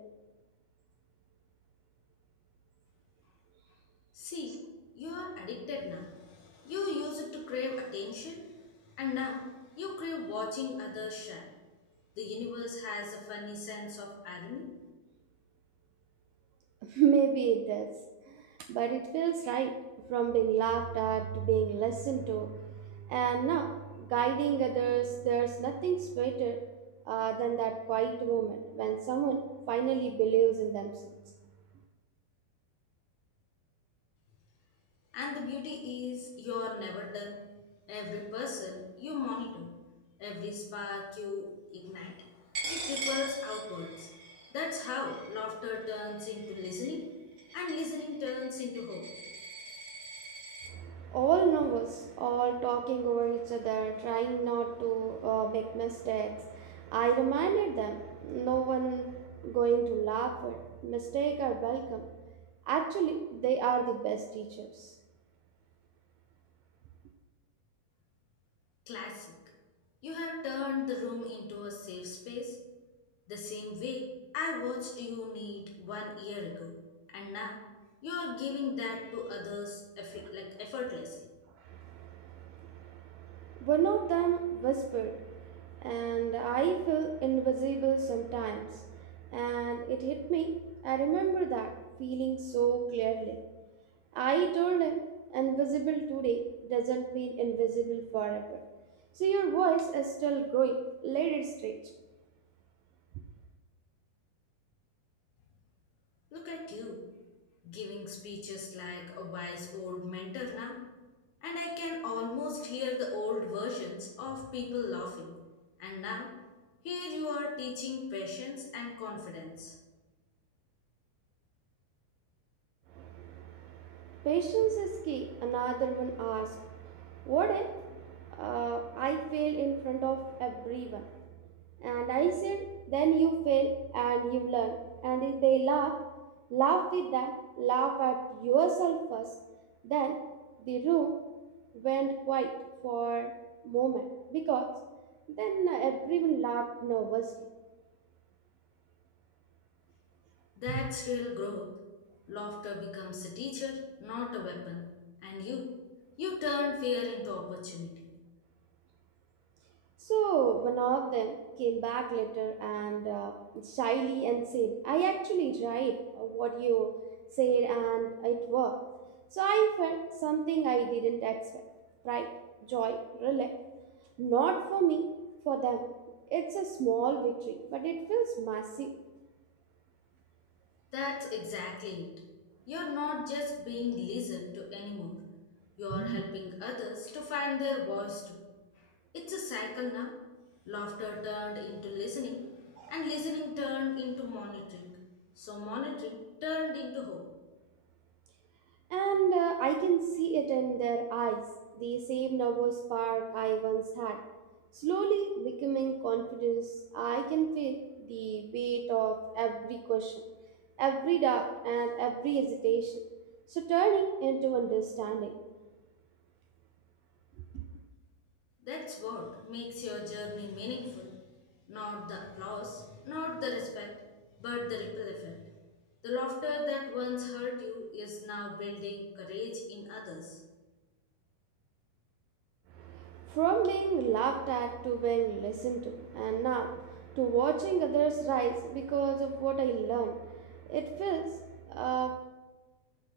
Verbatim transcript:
See, you are addicted now. You used to crave attention, and now you crave watching others shine. The universe has a funny sense of irony. Maybe it does, but it feels right from being laughed at to being listened to. And now, guiding others, there's nothing sweeter uh, than that quiet moment when someone finally believes in themselves. And the beauty is you are never done. Every person you monitor, every spark you ignite, it ripples outwards. That's how laughter turns into listening, and listening turns into hope. All nervous, all talking over each other, trying not to uh, make mistakes. I reminded them no one going to laugh at. Mistakes are welcome. Actually, they are the best teachers. Classic. You have turned the room into a safe space, the same way I watched you knit one year ago, and now you are giving that to others effi- like effortlessly. One of them whispered, and I feel invisible sometimes. And it hit me. I remember that feeling so clearly. I told him, invisible today doesn't mean invisible forever. So your voice is still growing. Let it stretch. Look at you, giving speeches like a wise old mentor now. And I can almost hear the old versions of people laughing. And now, here you are teaching patience and confidence. Patience is key. Another one asked, what if uh, I fail in front of everyone? And I said, then you fail and you learn. And if they laugh, laugh with them, laugh at yourself first. Then the room went quiet for a moment because then everyone laughed nervously. That's real growth. Laughter becomes a teacher, not a weapon. And you, you turn fear into opportunity. So one of them came back later and uh, shyly and said, I actually tried what you said and it worked. So I felt something I didn't expect pride, joy, relief. Not for me, for them. It's a small victory, but it feels massive. That's exactly it. You're not just being listened to anymore. You're helping others to find their voice too. It's a cycle now. Laughter turned into listening, and listening turned into monitoring. So, monitoring turned into hope. And uh, I can see it in their eyes, the same nervous spark I once had. Slowly becoming confidence, I can feel the weight of every question, every doubt, and every hesitation. So turning into understanding. That's what makes your journey meaningful. Not the applause, not the respect, but the ripple effect. The laughter that once hurt you is now building courage in others. From being laughed at to being listened to, and now to watching others rise because of what I learned, it feels uh,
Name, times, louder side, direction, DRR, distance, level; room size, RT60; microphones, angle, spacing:
voice 1, 4.1-4.6 5.0-8.7 8.9-11.5 12.2-14.7 35.1-37.4 37.9-39.7 40.2-47.1 47.5-49.1 68.9-69.3 70.0-72.6 73.3-74.1 74.3-76.8 77.1-77.6 78.0-81.2 106.3-107.1 107.6-110.8 111.4-115.4 115.8-116.3 116.8-119.8 150.6-151.7 152.3-154.9 155.2-155.7 156.2-158.1 180.9-182.1 182.7-185.2 185.8-188.4 188.8-188.9 189.1-190.1 190.7-194.9 195.4-197.2 218.6-221.2 221.7-223.9 224.4-225.5 226.0-230.4, left 4 dB, 70° left, 0 dB, 1.9 m, -37 dB
voice 2, 16.8-17.9 18.3-19.7 20.1-26.6 27.1-29.4 29.7-30.9 50.7-62.0 62.7-65.0 81.6-90.5 90.8-91.7 92.0-93.4 94.1-95.0 95.3-98.6 99.1-101.8 122.9-131.2 131.8-134.8 135.0-136.0 136.5-139.3 139.8-140.2 140.6-141.1 141.7-142.5 142.8-143.3 143.6-144.0 144.3-144.7 145.3-147.3 150.7-150.8 160.0-163.3 163.6-166.9 167.4-168.7 169.3-171.4 172.1-172.3 172.7-173.5 174.2-175.1 175.5-175.9 176.3-178.9 185.9-186.2 192.8-192.9 198.9-201.4 201.7-204.2 204.7-210.2 210.8-213.0 213.5-215.3 232.7-241.4 241.7-242.2, right 8 dB, 85° right, 5 dB, 1.9 m, -30 dB
Coin (dropping), 42.5-50.7, right 2 dB, 50° right, 1.5 m, -42 dB
6.8 x 6.6 x 5.7 m, 1.2 s
omnidirectional pair, 4.5 m